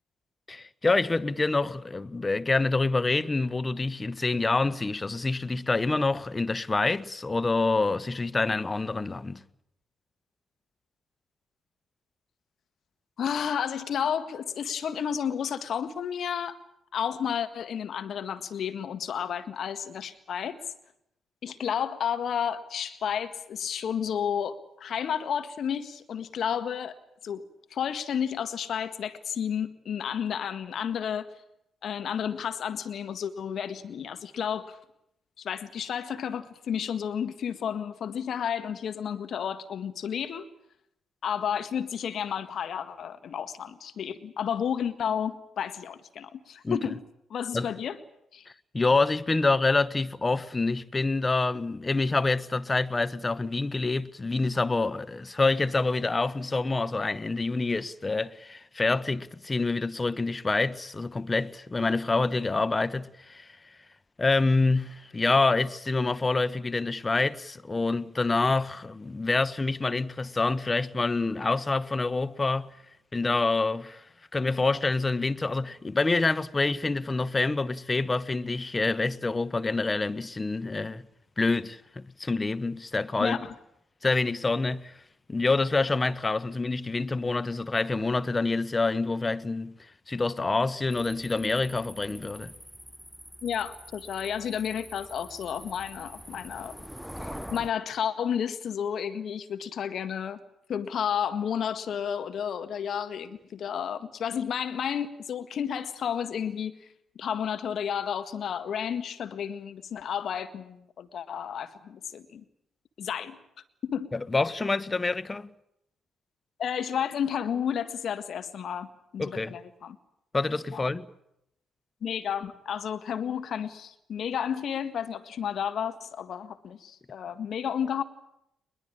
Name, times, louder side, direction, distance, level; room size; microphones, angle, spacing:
voice 1, 0.5-9.4 46.6-46.9 47.5-47.7 48.7-63.8 64.2-72.8 73.1-74.1 74.3-81.0 81.4-83.5 84.0-85.0 85.3-92.5 114.1-115.5 119.2-119.6 120.3-121.1, left 3 dB, 30° left, 1.3 m, -27 dB
voice 2, 13.2-16.6 16.9-20.6 21.4-26.9 27.2-27.4 27.7-31.3 31.8-34.8 35.4-40.5 41.2-47.0 47.3-48.0 48.3-48.5 83.2-83.5 93.4-96.8 97.2-100.4 100.7-106.7 107.2-112.4 113.0-113.4 113.8-114.1 116.6-120.0 120.7-120.8 122.0-128.0, left 8 dB, 60° left, 1.7 m, -32 dB
sound 1, 90.9-97.7, equal, ahead, 1.2 m, -45 dB
22.0 x 22.0 x 8.8 m
hypercardioid pair, 40°, 0 cm